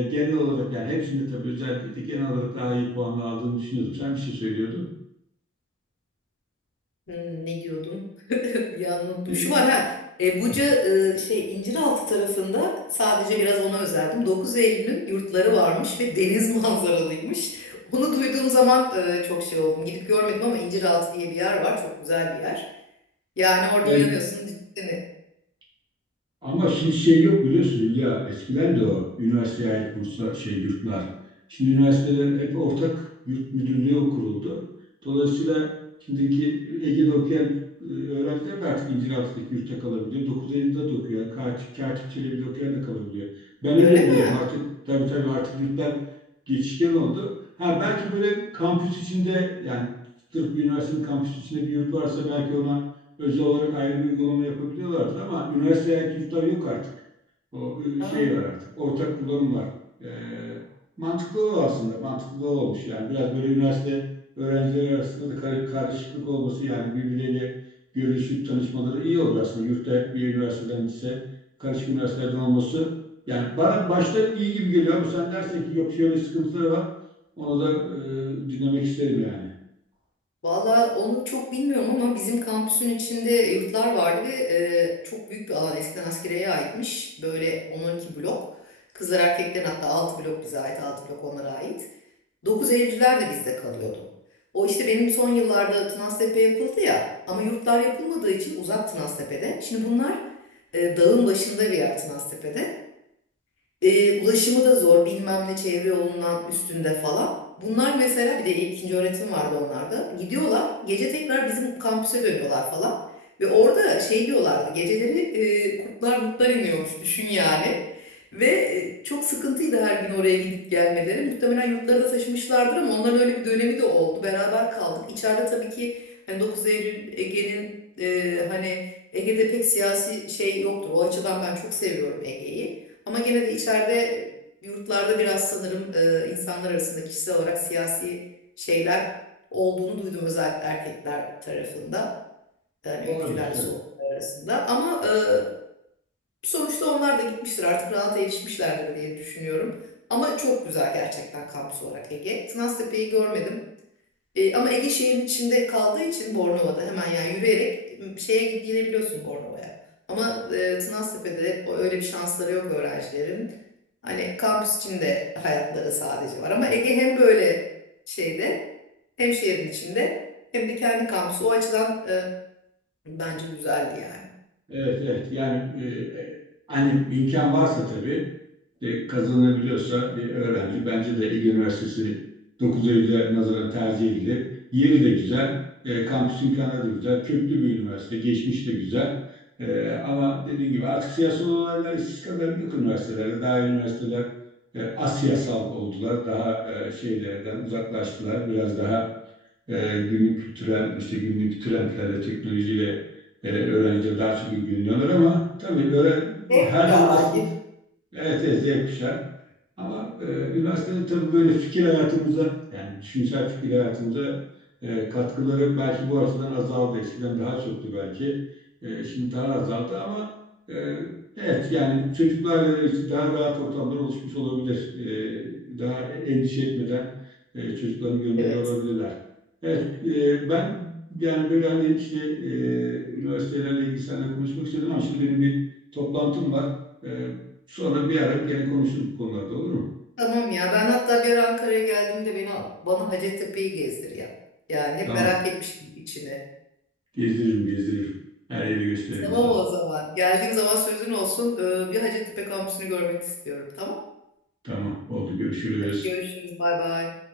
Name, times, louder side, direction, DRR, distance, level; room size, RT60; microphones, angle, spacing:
voice 1, 0.0-4.9 9.3-9.6 10.5-10.6 23.8-24.1 26.4-31.1 31.6-32.9 33.2-34.6 35.0-35.7 36.1-37.5 37.8-43.3 43.6-44.6 44.9-46.0 46.5-47.3 47.6-49.9 50.3-52.8 53.2-56.8 57.5-59.7 60.0-60.6 61.0-64.0 64.4-67.5 67.9-71.2 71.6-72.9 73.3-76.9 77.4-79.5 143.0-143.7 174.7-176.3 176.7-178.2 178.8-182.1 182.6-184.4 184.7-185.5 185.8-189.1 189.6-194.3 194.7-199.0 199.7-203.0 203.4-207.4 208.1-209.2 209.8-214.4 214.8-218.4 218.8-220.3 220.7-227.1 227.5-229.1 229.6-235.5 235.9-236.7 237.0-237.4 237.7-239.8 245.0-245.3 247.1-248.1 248.5-249.5 254.6-256.1, left 1 dB, 25° right, -5 dB, 0.6 m, -24 dB
voice 2, 7.1-22.6 23.4-24.5 24.8-25.0 43.8-44.3 58.0-58.4 80.4-84.9 85.3-88.4 88.9-91.8 92.4-94.0 94.5-100.2 100.7-102.7 103.8-113.0 113.4-126.0 126.3-127.7 128.0-128.8 129.1-132.7 133.1-134.3 134.6-138.2 138.6-139.1 139.5-142.1 142.8-145.5 146.4-149.7 150.1-153.6 154.3-157.7 158.0-159.7 160.1-163.5 164.0-167.6 168.1-168.6 169.2-170.1 170.5-172.3 173.1-174.3 206.5-207.4 228.4-228.6 240.2-244.3 244.7-246.4 249.2-254.0 256.0-257.1, left 2 dB, 75° left, -1 dB, 0.5 m, -24 dB
2.3 x 2.1 x 3.0 m, 0.79 s
head